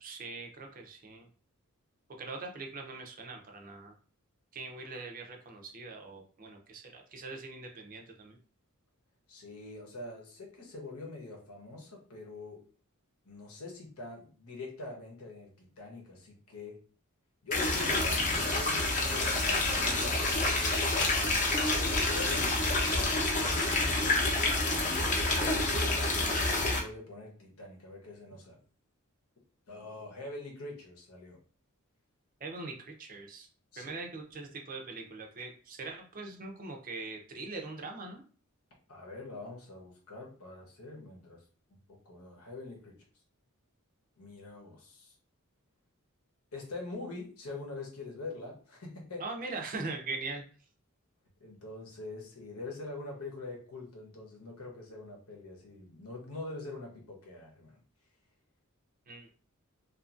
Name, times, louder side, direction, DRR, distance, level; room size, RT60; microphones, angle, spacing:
voice 1, 0.0-1.3 2.2-3.9 4.5-8.4 24.5-24.9 32.4-33.5 33.8-38.2 49.2-50.4 59.1-59.3, right 3 dB, 40° right, 3 dB, 0.5 m, -42 dB
voice 2, 9.3-12.6 13.2-16.8 17.4-20.9 22.1-23.0 23.3-23.9 25.9-28.6 29.7-31.4 33.7-33.9 38.9-41.4 41.7-42.9 44.2-45.1 46.5-49.2 51.4-57.8, left 2 dB, 90° left, 0 dB, 0.9 m, -44 dB
sound 1, 17.5-26.8, left 2 dB, 35° left, 0.7 m, -28 dB
2.7 x 2.5 x 2.4 m, 0.41 s
head